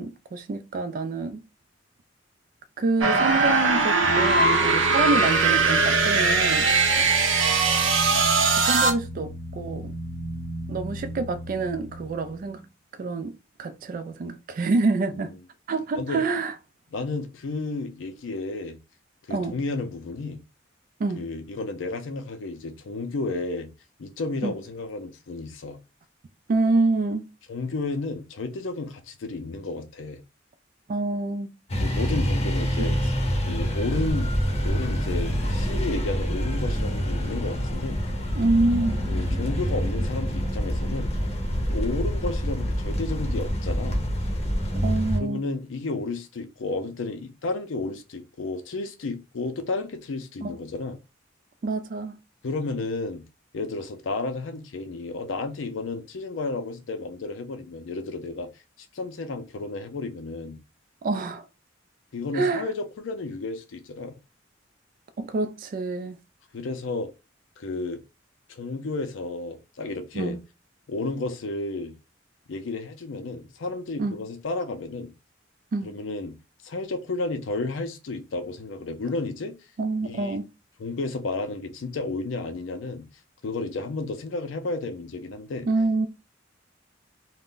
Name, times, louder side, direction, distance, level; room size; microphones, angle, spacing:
voice 1, 0.0-1.4 2.8-6.7 8.7-9.9 10.7-12.6 12.9-13.3 13.6-15.3 15.7-16.5 19.3-19.5 21.0-21.2 24.4-24.5 26.5-27.3 30.9-31.5 38.3-39.0 44.7-45.4 50.4-50.5 51.6-52.1 61.0-61.4 62.3-62.6 65.2-66.2 70.1-70.4 74.0-74.1 75.7-75.9 79.8-80.5 85.6-86.1, right 3 dB, 45° right, 0.3 m, -26 dB
sound 1, 3.0-8.9, right 4 dB, 90° right, 0.7 m, -20 dB
sound 2, 4.0-12.6, equal, 10° right, 1.0 m, -36 dB
voice 2, 16.9-18.8 19.3-20.4 21.2-23.7 24.0-25.8 27.5-30.2 31.8-33.0 33.5-34.3 34.6-38.0 39.1-41.1 41.7-44.0 45.2-51.0 52.4-53.2 53.5-58.5 58.9-60.6 62.1-64.2 66.5-67.1 67.6-68.0 68.5-70.4 70.9-71.9 72.5-75.1 75.8-76.3 76.6-79.6 80.0-80.4 80.8-83.0 83.4-85.7, left 3 dB, 75° left, 0.5 m, -32 dB
sound 3, 31.7-45.2, equal, 35° left, 0.7 m, -26 dB
2.4 x 2.1 x 3.6 m
head